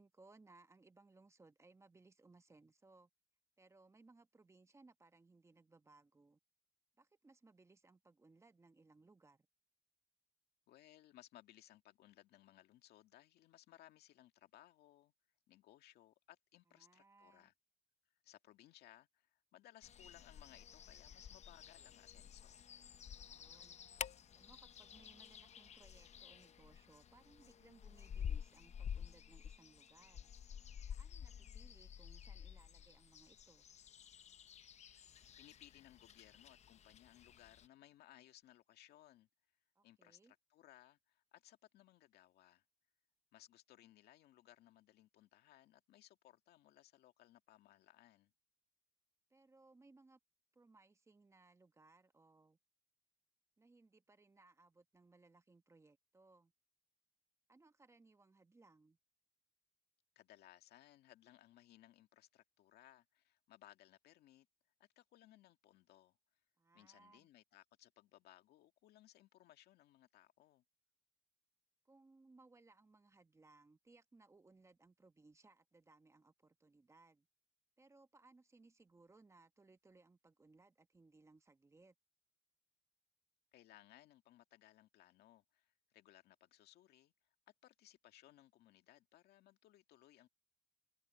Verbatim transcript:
ko na ang ibang lungsod ay mabilis umasenso, pero may mga probinsya na parang hindi nagbabago. Bakit mas mabilis ang pag-unlad ng ilang lugar? Well, mas mabilis ang pag-unlad ng mga lungsod dahil mas marami silang trabaho, negosyo, at infrastruktura. Ah, Sa probinsya, madalas kulang ang mga ito kaya mas mabagal ang asenso. yun. Alam mo, kapag may malalaking proyekto o negosyo, parang biglang bumibilis ang pag-unlad ng isang lugar. Paano napipili kung saan ilalagay ang mga ito? Pinipili ng gobyerno at kumpanya ang lugar na may maayos na lokasyon, Okay. infrastruktura, at sapat na manggagawa. Mas gusto rin nila yung lugar na madaling puntahan at may suporta mula sa lokal na pamahalaan. Pero may mga promising na lugar o na hindi pa rin naaabot ng malalaking proyekto. Ano ang karaniwang hadlang? Kadalasan, hadlang ang mahinang infrastruktura, mabagal na permit, at kakulangan ng pondo. Minsan Ah, din may takot sa pagbabago o kulang sa impormasyon ang mga tao. kung mawala ang mga hadlang, tiyak na uunlad ang probinsya at dadami ang oportunidad. Pero paano sinisiguro na tuloy-tuloy ang pag-unlad at hindi lang saglit? Kailangan ng pangmatagalang plano, regular na pagsusuri, at partisipasyon ng komunidad para magtuloy-tuloy ang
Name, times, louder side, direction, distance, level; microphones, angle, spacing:
voice 1, 0.0-3.1 3.6-6.4 7.0-9.5 16.7-17.5 23.1-23.8 24.3-30.3 30.9-33.7 39.7-40.3 49.3-50.2 50.5-52.6 53.6-56.5 57.5-59.0 66.6-67.3 71.8-77.3 77.8-81.9, right 3 dB, 15° right, 1.2 m, -66 dB
voice 2, 10.7-15.1 15.5-17.5 18.2-22.6 35.4-39.3 39.8-42.6 43.3-48.3 60.2-64.5 64.8-66.2 66.7-70.6 83.5-87.1 87.6-90.3, left 13 dB, 75° left, 2.0 m, -64 dB
sound 1, 19.8-37.7, left 8 dB, 40° left, 0.7 m, -51 dB
cardioid pair, 110°, 17 cm